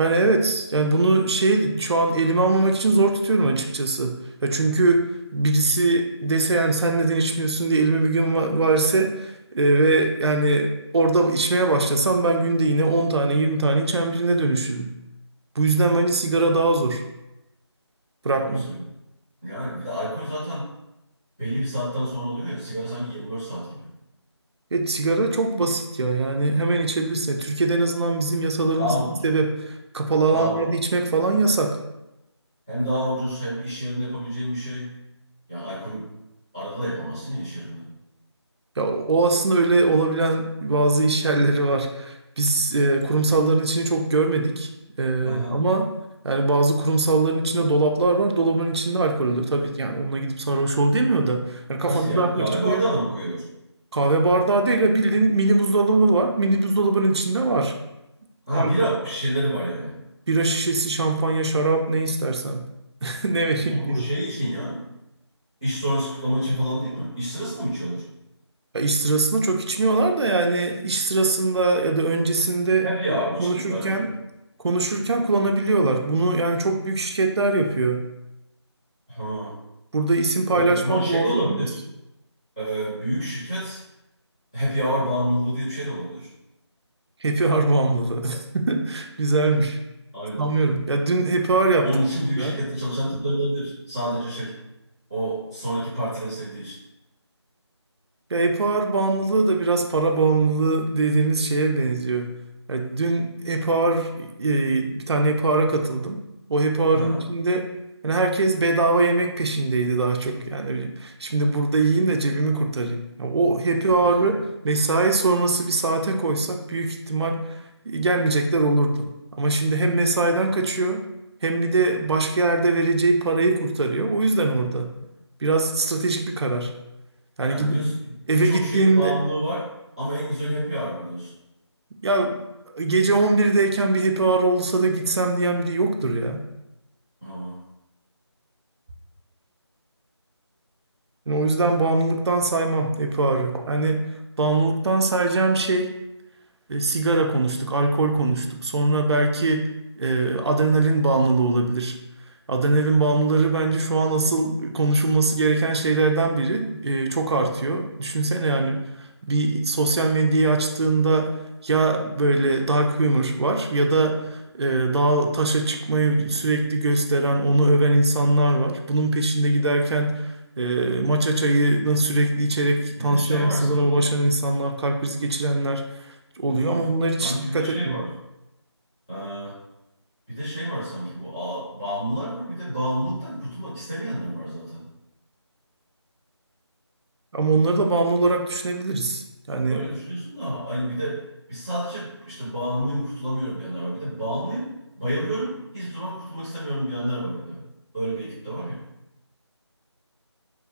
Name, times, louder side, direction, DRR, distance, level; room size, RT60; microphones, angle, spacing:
voice 1, 0.0-15.0 15.6-17.0 18.2-18.7 24.7-31.8 38.8-44.7 45.0-45.9 46.2-52.8 53.9-57.8 58.5-58.7 60.3-62.7 63.0-64.0 68.7-74.1 74.6-78.1 79.9-81.7 87.2-89.8 90.4-91.9 92.4-92.6 98.3-102.3 102.7-106.2 106.5-107.7 108.0-117.4 117.9-121.0 121.4-124.9 125.4-126.7 127.4-127.8 128.3-129.1 132.0-132.4 132.7-136.4 141.3-144.1 144.4-146.0 146.7-149.7 150.0-152.0 152.5-158.8 159.3-161.4 161.6-175.8 176.4-178.0 187.3-189.8, right 2 dB, 65° right, 3 dB, 0.4 m, -22 dB
voice 2, 18.3-18.7 19.4-20.7 21.4-23.9 28.8-29.3 30.3-30.7 32.7-35.0 35.5-36.1 36.5-37.9 45.2-45.6 51.8-53.4 58.5-60.0 63.7-64.8 65.6-68.0 72.8-74.1 79.1-79.5 80.5-81.8 82.6-83.8 84.5-86.3 90.1-90.5 91.8-94.6 95.1-96.7 106.9-107.2 114.0-114.4 127.4-129.6 130.0-131.3 137.2-137.6 173.0-174.1 176.4-176.9 177.2-178.1 179.1-179.6 180.3-184.8 189.7-191.2 191.5-194.7 195.0-197.7 197.9-198.8, right 1 dB, 10° left, -17 dB, 0.6 m, -28 dB
2.7 x 2.3 x 2.6 m, 0.92 s
figure-of-eight pair, 170°, 15 cm